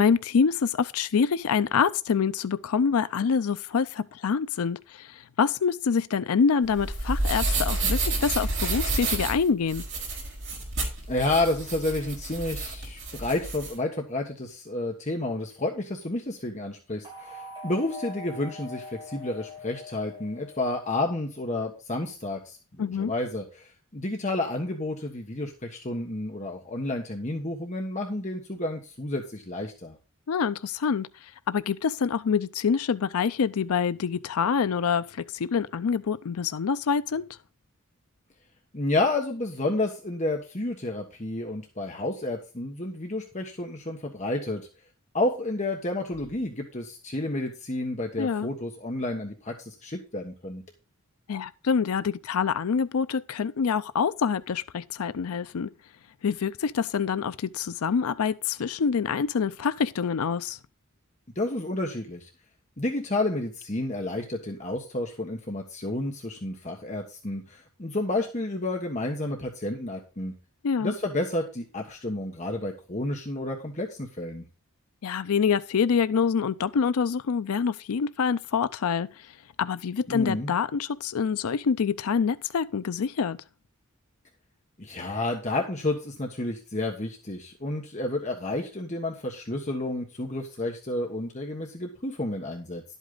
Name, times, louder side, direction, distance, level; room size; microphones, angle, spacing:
voice 1, 0.0-9.8 22.8-23.1 30.3-37.2 48.2-48.5 51.3-55.7 56.2-60.6 70.6-70.9 75.0-79.3 79.6-83.4, left 6 dB, 75° left, 0.4 m, -26 dB
sound 1, 6.6-13.7, right 2 dB, 55° right, 5.2 m, -30 dB
voice 2, 11.1-29.9 38.7-44.6 45.1-50.6 61.3-62.3 62.8-70.3 70.8-74.4 80.1-80.5 84.8-92.8, left 2 dB, 30° left, 1.3 m, -30 dB
sound 2, 17.0-21.3, left 2 dB, 20° right, 6.0 m, -43 dB
12.0 x 8.2 x 3.9 m
head